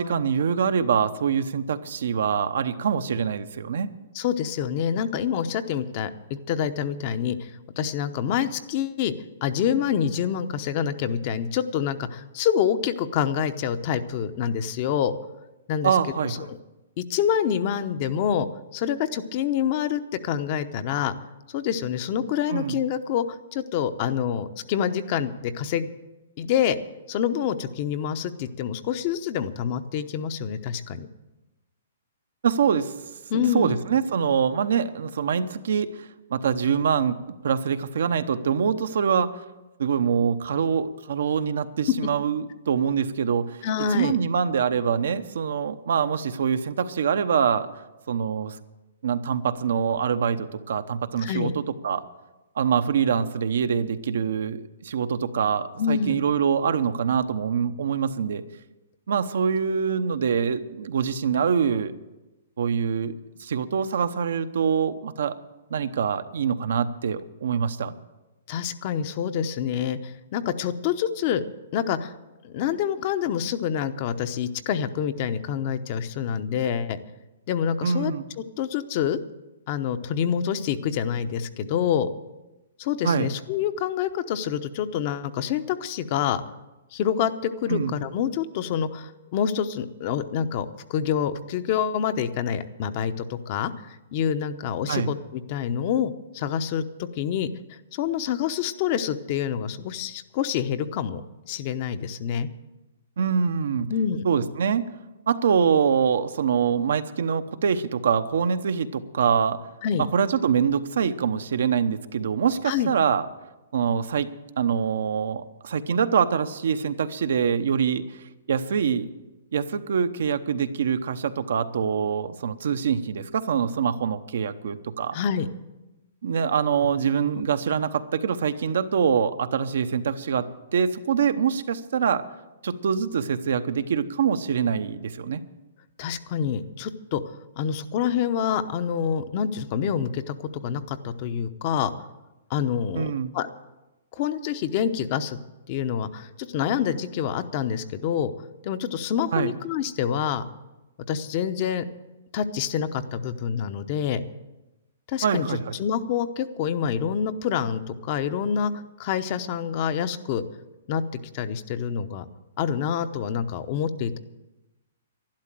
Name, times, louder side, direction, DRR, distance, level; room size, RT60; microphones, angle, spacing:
voice 1, 0.0-3.9 15.8-16.4 22.5-22.8 32.4-32.9 33.3-39.4 39.8-43.6 43.9-47.7 48.1-48.6 49.0-52.0 52.6-58.4 59.1-62.0 62.6-63.1 63.4-65.3 65.7-67.9 77.8-78.3 83.0-83.3 87.7-87.9 94.9-95.1 103.2-103.9 104.2-104.8 105.3-109.6 110.0-113.3 113.7-114.3 114.6-118.0 118.5-119.1 119.5-125.2 126.2-130.5 130.7-132.2 132.6-135.4 142.9-143.3 149.3-149.6 155.2-155.7, right 7 dB, 70° right, 11 dB, 0.9 m, -24 dB
voice 2, 4.1-7.5 7.8-9.1 9.4-15.1 15.7-16.0 16.4-16.6 17.0-18.5 18.7-21.1 21.5-25.9 26.4-26.8 27.1-31.1 33.3-33.8 43.6-44.2 51.2-51.5 55.8-56.2 68.5-71.4 71.7-72.1 72.4-77.0 77.5-78.1 78.6-79.2 79.7-82.1 82.8-86.4 86.9-96.8 97.2-101.2 101.5-102.5 103.9-104.2 109.8-110.1 112.7-112.9 125.1-125.5 127.3-127.4 136.0-137.2 137.6-141.9 142.5-143.5 144.1-145.4 145.7-148.3 148.6-150.4 151.1-151.8 152.3-154.2 155.1-158.7 159.0-160.4 160.9-161.0 161.3-162.2 162.6-164.2, left 8 dB, 40° left, 11 dB, 0.8 m, -27 dB
12.0 x 11.0 x 7.6 m, 1.0 s
hypercardioid pair, 155°, 0 cm